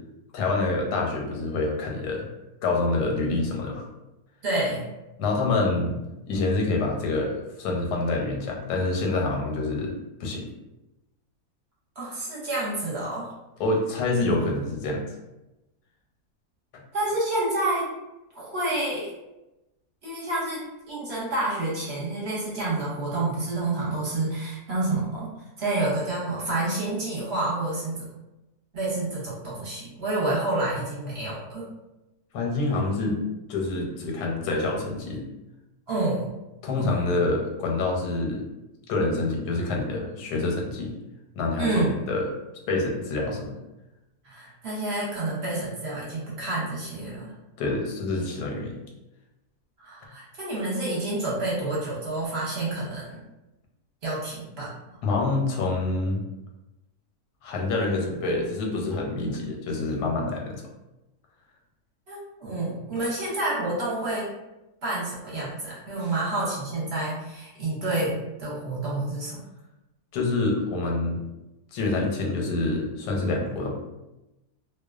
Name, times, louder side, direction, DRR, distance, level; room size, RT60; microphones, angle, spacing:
voice 1, 0.3-2.3 2.6-3.8 5.2-9.9 10.2-10.5 13.6-15.1 32.3-33.2 33.5-35.3 36.6-38.4 38.9-40.9 41.3-42.3 42.7-43.6 47.6-48.8 55.0-56.2 57.4-60.6 66.0-66.1 70.1-71.2 71.7-73.7, left 2 dB, 85° left, 0 dB, 1.1 m, -26 dB
voice 2, 4.4-4.8 12.0-13.3 16.9-17.9 18.3-19.1 20.0-25.3 25.6-28.0 28.7-31.7 35.9-36.3 36.8-37.0 41.6-41.9 44.2-47.3 49.8-53.2 54.0-55.0 62.1-64.3 64.8-69.4, right 2 dB, 50° right, -6 dB, 0.9 m, -29 dB
2.4 x 2.2 x 2.3 m, 0.98 s
omnidirectional pair, 1.6 m